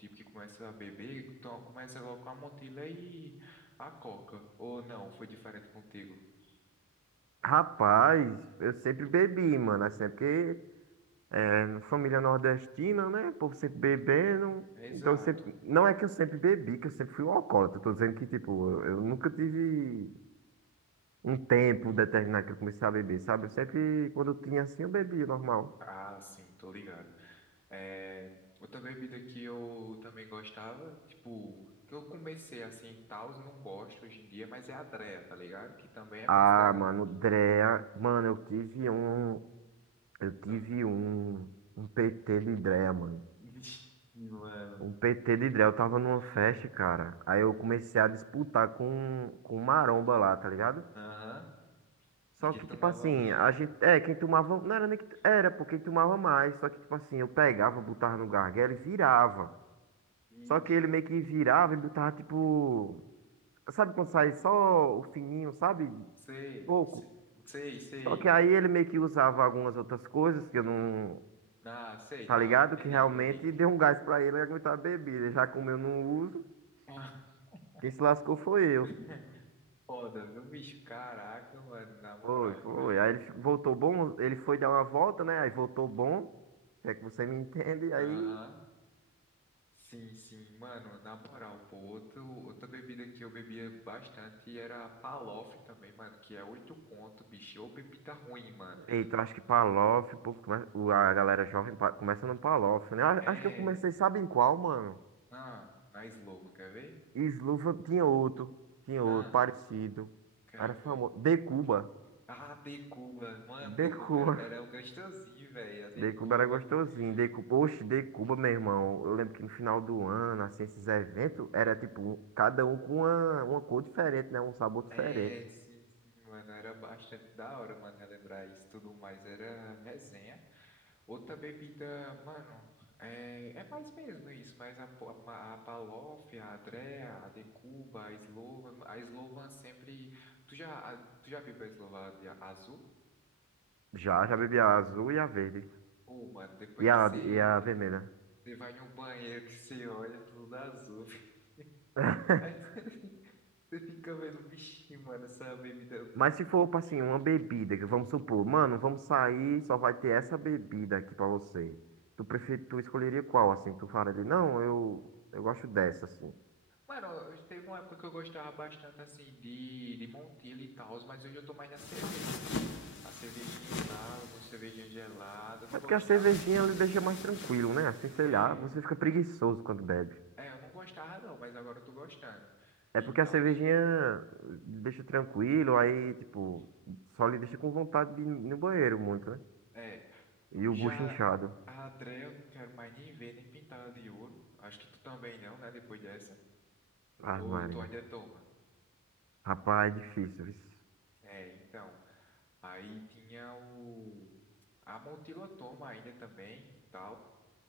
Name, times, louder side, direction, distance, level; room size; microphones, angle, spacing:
voice 1, 0.0-6.6 13.9-14.1 14.7-15.3 25.8-31.0 31.2-36.8 40.5-40.6 43.4-44.9 46.2-46.3 50.9-51.5 52.4-53.5 60.3-60.7 66.3-66.8 67.5-68.3 71.6-73.4 76.9-77.8 78.8-79.5 79.9-83.1 88.0-88.6 89.7-99.1 103.2-103.8 105.3-106.9 109.0-109.4 110.5-111.0 112.3-116.6 116.9-117.3 124.9-125.9 126.1-142.8 146.1-146.8 147.1-147.5 148.5-151.3 151.6-151.7 152.2-153.4 153.7-156.1 166.9-176.3 178.2-178.8 180.4-183.6 189.7-190.3 190.7-191.2 191.7-196.3 197.3-198.4 201.2-204.3 204.9-207.2, equal, 10° left, 1.2 m, -47 dB
voice 2, 7.4-10.6 11.3-14.6 14.9-15.4 15.6-20.1 21.2-25.7 36.3-39.4 40.2-41.5 41.8-43.2 44.8-50.8 52.4-52.6 52.8-59.5 60.5-63.0 63.7-66.1 66.7-66.9 68.1-71.2 72.3-76.4 77.8-78.9 82.2-86.3 86.8-88.4 98.9-105.0 107.2-108.5 108.9-110.1 110.6-111.9 113.7-114.4 116.0-125.3 143.9-145.6 146.8-148.1 152.0-152.4 156.2-161.8 162.3-165.0 165.3-166.3 175.9-180.2 182.9-189.4 190.5-191.5 197.2-197.9 199.5-200.5, right 8 dB, 80° right, 0.3 m, -29 dB
sound 1, 171.8-178.4, left 3 dB, 55° left, 0.9 m, -43 dB
11.0 x 10.0 x 6.5 m
head